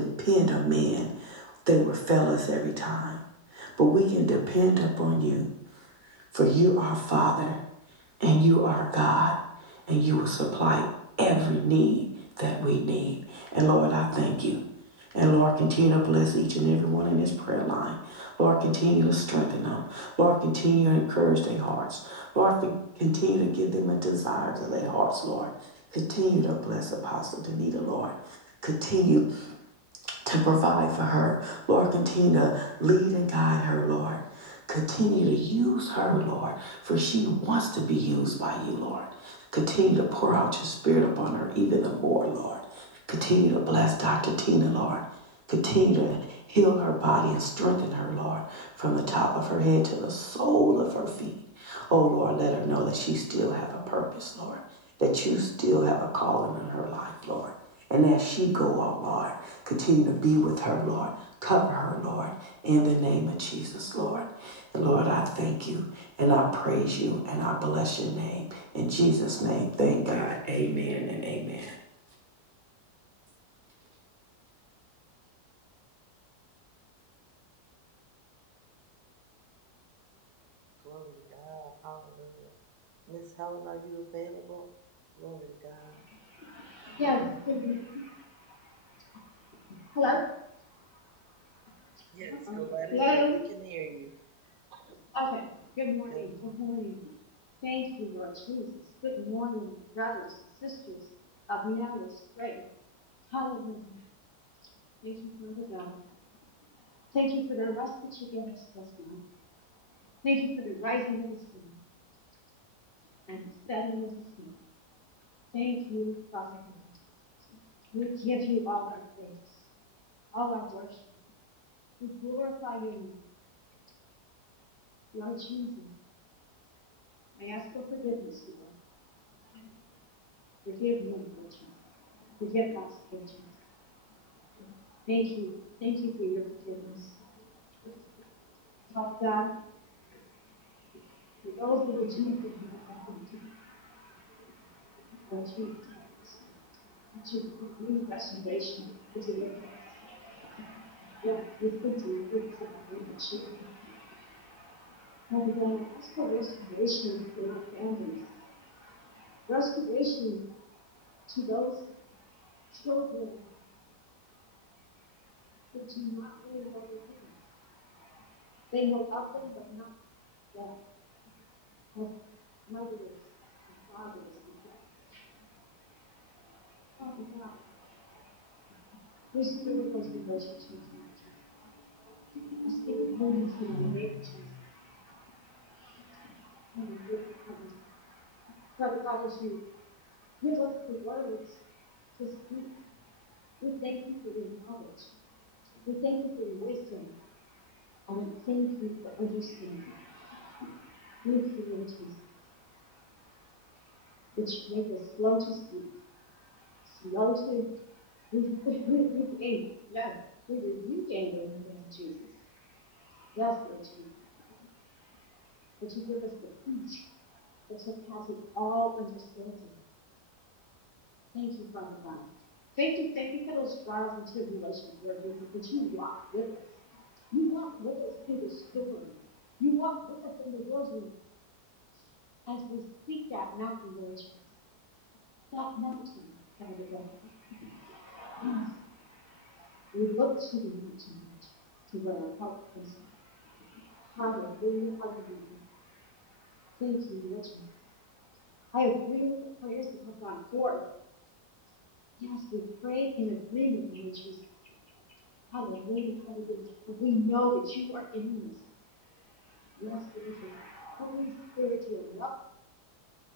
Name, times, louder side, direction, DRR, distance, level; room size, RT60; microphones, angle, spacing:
voice 1, 0.0-3.2 3.5-5.5 6.3-7.6 8.2-10.8 11.2-12.0 12.4-14.6 15.1-25.5 25.9-28.4 28.6-29.5 30.3-45.0 45.5-51.3 51.6-54.6 55.0-57.5 57.9-61.1 61.4-71.7, right 1 dB, 35° right, 0 dB, 0.9 m, -26 dB
voice 2, 80.9-82.5 83.1-84.6 85.2-86.0 92.1-93.2 93.7-94.1 96.1-96.6, right 7 dB, 80° right, 7 dB, 1.2 m, -41 dB
voice 3, 85.8-89.3 89.7-90.2 92.3-93.4 95.1-97.1 97.6-98.7 99.0-101.0 101.5-102.6 103.3-104.0 105.0-106.0 107.1-109.2 110.2-111.8 113.3-114.6 115.5-116.9 117.5-117.6 117.9-119.6 120.3-121.0 122.0-123.2 125.1-125.9 127.3-128.7 129.5-129.7 130.7-131.7 132.3-133.5 134.6-134.8 135.0-137.1 137.8-138.0 138.9-139.5 140.1-140.2 141.4-160.5 161.2-161.8 162.7-163.5 165.7-167.3 167.9-168.3 168.7-169.9 170.5-170.7 171.9-172.1 172.7-173.2 173.6-174.8 175.1-175.5 176.5-176.7 176.9-178.3 178.7-189.8 190.4-191.6 192.2-192.8 193.6-195.1 195.8-197.1 198.1-202.4 204.0-205.8 206.7-207.7 208.3-209.6 209.9-210.1 210.5-212.3 213.0-214.1 215.8-217.0 217.7-219.8 221.3-222.3 222.8-226.6 226.9-227.0 227.3-229.1 229.6-231.1 232.5-234.2 235.5-236.3 236.6-241.4 241.9-243.1 243.5-245.6 245.9-246.0 246.7-247.6 248.7-249.3 249.6-250.8 252.2-254.4 255.5-258.5 259.7-262.3, left 2 dB, 45° left, -2 dB, 0.8 m, -34 dB
7.3 x 2.8 x 4.9 m, 0.77 s
omnidirectional pair, 1.8 m